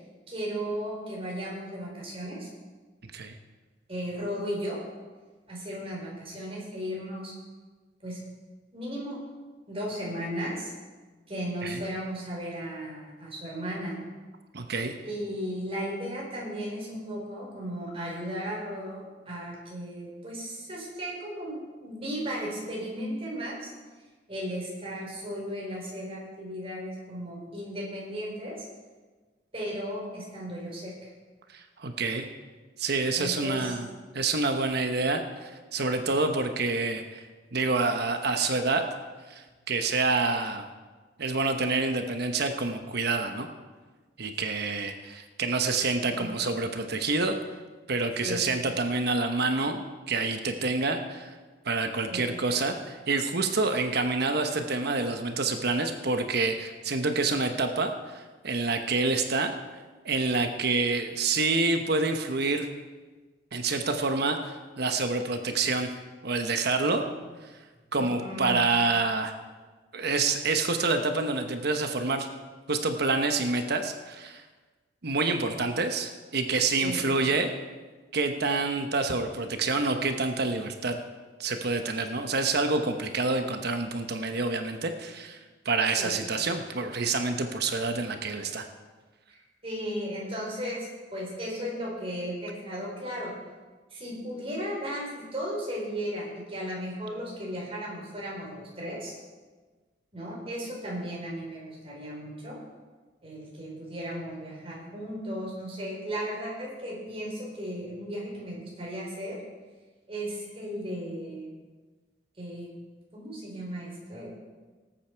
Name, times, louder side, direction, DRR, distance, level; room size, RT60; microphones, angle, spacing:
voice 1, 0.3-2.5 3.9-4.8 5.5-7.3 8.0-8.2 8.7-9.2 9.7-10.7 11.3-14.0 15.0-23.7 24.3-28.6 29.5-31.1 33.2-33.7 46.1-46.3 48.2-48.4 52.1-52.3 67.1-67.2 67.9-68.6 76.8-77.0 86.0-86.2 89.6-93.3 93.9-99.1 100.1-102.6 103.2-109.4 110.1-111.5 112.4-112.7 113.1-114.3, equal, 30° right, -3 dB, 4.4 m, -35 dB
voice 2, 3.0-3.3 11.6-11.8 14.5-14.9 31.5-32.3 32.8-33.9 34.1-37.2 37.5-38.9 39.3-40.6 41.2-43.5 44.2-47.3 47.9-51.3 51.6-59.5 60.0-62.7 63.5-65.9 66.2-67.0 67.9-69.3 69.9-72.3 72.7-74.4 75.0-77.5 78.1-81.0 81.4-85.4 85.6-88.6, right 3 dB, 60° right, 6 dB, 1.0 m, -27 dB
18.5 x 8.9 x 4.6 m, 1.3 s
head